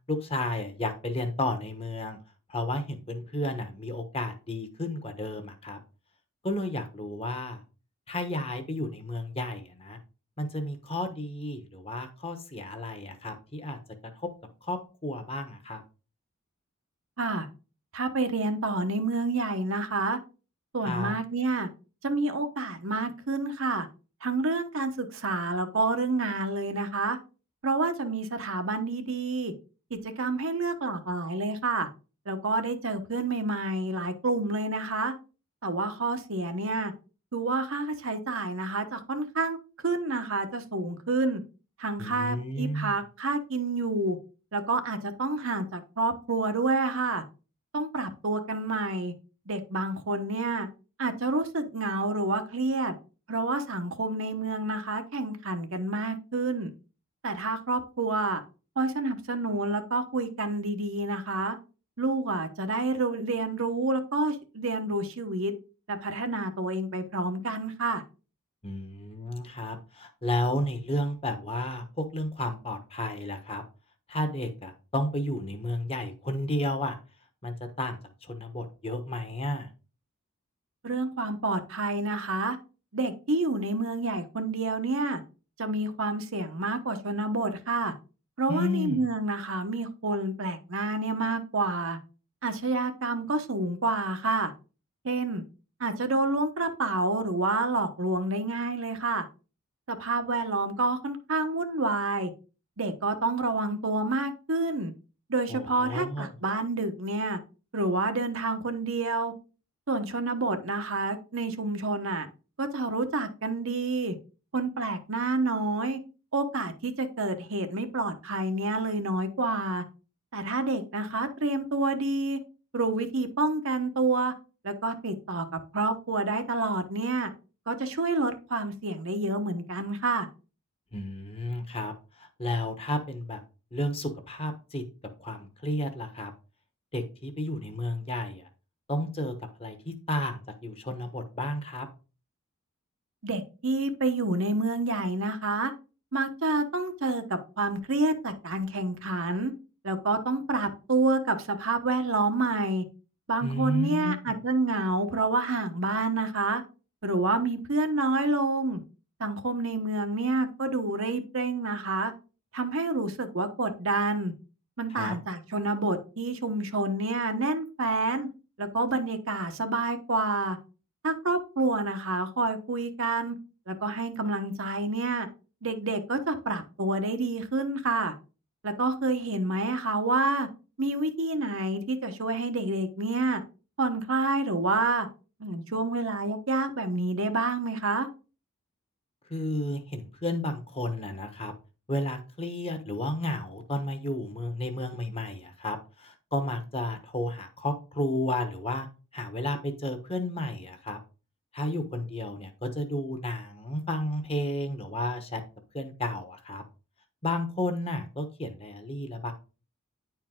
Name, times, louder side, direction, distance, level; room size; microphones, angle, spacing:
voice 1, 0.1-2.2 2.5-5.8 6.4-7.6 8.1-10.0 10.4-13.8 14.2-14.3 14.6-15.8 20.8-21.1 42.0-42.9 68.6-73.6 74.1-77.0 77.4-79.7 88.5-89.0 105.5-106.3 130.9-131.9 132.2-133.4 133.7-134.8 135.2-136.3 136.9-138.4 138.9-139.3 139.6-141.9 153.4-154.2 164.9-165.1 189.3-191.5 191.9-198.9 199.1-201.0 201.5-205.4 205.7-206.6 207.2-209.3, left 1 dB, 25° left, 1.1 m, -32 dB
voice 2, 17.9-20.2 20.7-21.7 22.0-23.9 24.2-27.2 27.6-29.5 29.9-31.9 32.3-35.1 35.6-36.9 37.3-39.6 39.8-41.4 41.8-44.2 44.5-47.2 47.7-49.1 49.5-50.7 51.0-52.9 53.3-56.7 57.2-58.4 58.8-61.6 62.0-65.5 65.9-68.0 80.8-82.6 82.9-85.2 85.6-87.9 88.4-92.0 92.4-94.5 95.0-95.4 95.8-99.2 99.9-102.3 102.8-104.9 105.3-107.4 107.7-109.3 109.9-112.3 112.6-114.1 114.5-116.0 116.3-119.8 120.3-122.4 122.7-124.3 124.6-125.4 125.7-127.3 127.7-130.3 143.2-145.7 146.1-149.5 149.8-152.8 153.3-156.6 157.0-158.8 159.2-162.1 162.5-164.3 164.8-168.3 168.6-170.6 171.0-173.4 173.7-175.3 175.6-178.1 178.6-180.5 180.8-183.4 183.8-185.1 185.4-188.1, right 2 dB, 70° right, 1.1 m, -28 dB
9.9 x 4.6 x 3.8 m
head